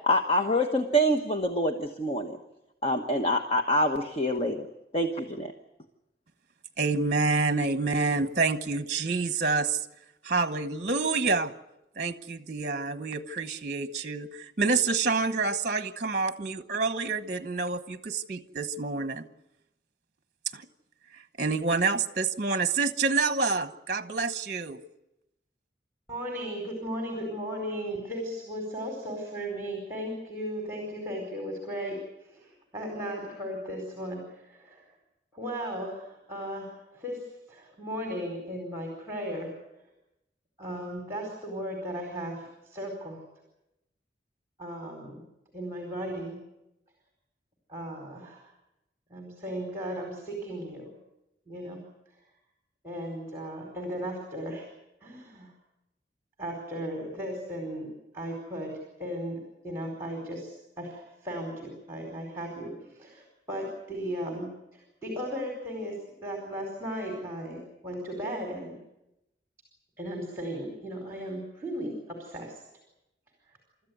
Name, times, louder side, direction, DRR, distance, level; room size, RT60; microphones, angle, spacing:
voice 1, 0.0-2.4 2.8-4.7 4.9-5.5, equal, 35° left, 5 dB, 1.2 m, -26 dB
voice 2, 6.8-9.9 10.2-11.5 12.0-19.3 20.5-20.7 21.1-24.8, right 4 dB, 40° right, 10 dB, 1.1 m, -28 dB
voice 3, 26.1-34.9 35.3-39.5 40.6-43.2 44.6-45.2 45.5-46.4 47.7-48.5 49.1-50.9 51.5-51.8 52.8-54.7 55.0-55.5 56.4-58.7 59.0-68.8 70.0-72.6, equal, 15° right, 2 dB, 4.6 m, -36 dB
29.0 x 14.0 x 9.6 m, 0.91 s
head